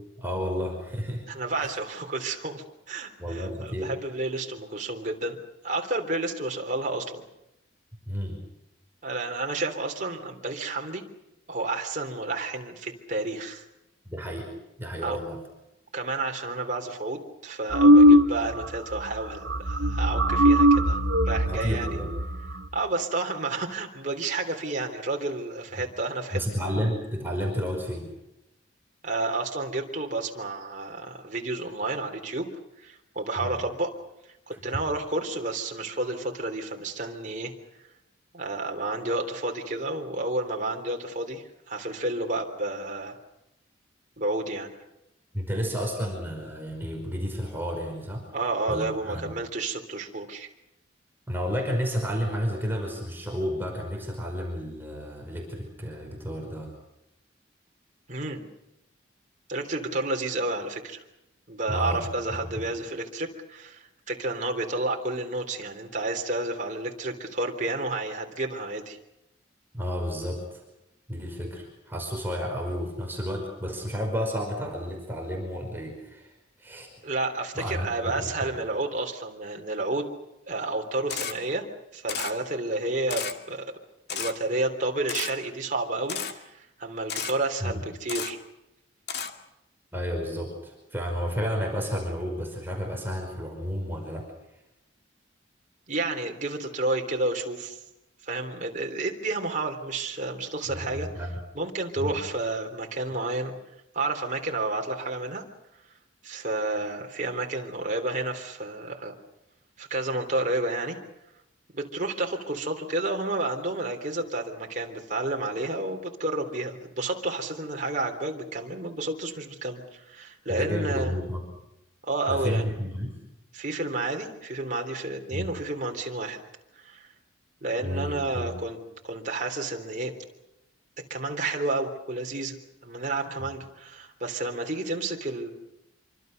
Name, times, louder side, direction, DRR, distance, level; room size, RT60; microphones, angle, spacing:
voice 1, 0.2-1.3 1.6-1.7 3.2-4.0 8.1-8.4 14.1-14.5 14.8-15.4 21.5-22.1 26.3-28.1 33.4-33.6 45.3-48.3 48.7-49.4 51.3-56.7 61.7-62.6 69.7-70.6 71.1-76.3 76.6-76.9 77.6-78.3 87.6-87.8 89.9-94.3 100.7-101.4 102.0-102.2 120.5-121.4 122.3-123.2 125.3-125.5 127.8-128.5 133.4-133.5, equal, 10° right, 1 dB, 5.2 m, -31 dB
voice 2, 1.3-5.4 5.6-7.2 9.0-11.0 11.5-13.6 15.0-15.2 15.9-22.0 22.7-26.4 29.0-32.5 32.8-33.9 34.5-37.5 38.3-43.2 44.2-44.7 48.3-50.5 58.1-58.4 59.5-61.0 61.5-69.0 77.0-80.1 80.5-81.7 81.9-83.7 84.1-88.4 95.9-97.8 98.2-101.2 101.6-103.5 103.9-105.4 106.2-109.1 109.8-111.0 111.7-121.1 122.0-122.8 123.5-126.4 126.8-127.1 127.6-128.8 129.0-130.1 131.1-132.6 132.8-135.5, right 2 dB, 40° right, 2 dB, 3.4 m, -30 dB
sound 1, 17.7-18.7 18.9-19.2 19.5-22.7, equal, 70° right, 1.4 m, -19 dB
Camera, 81.1-81.3 82.1-82.3 83.1-83.3 84.1-84.3 85.1-85.3 86.1-86.3 87.1-87.3 88.1-88.3 89.1-89.3, left 7 dB, 60° left, 2.2 m, -32 dB
26.5 x 24.5 x 6.6 m, 0.89 s
head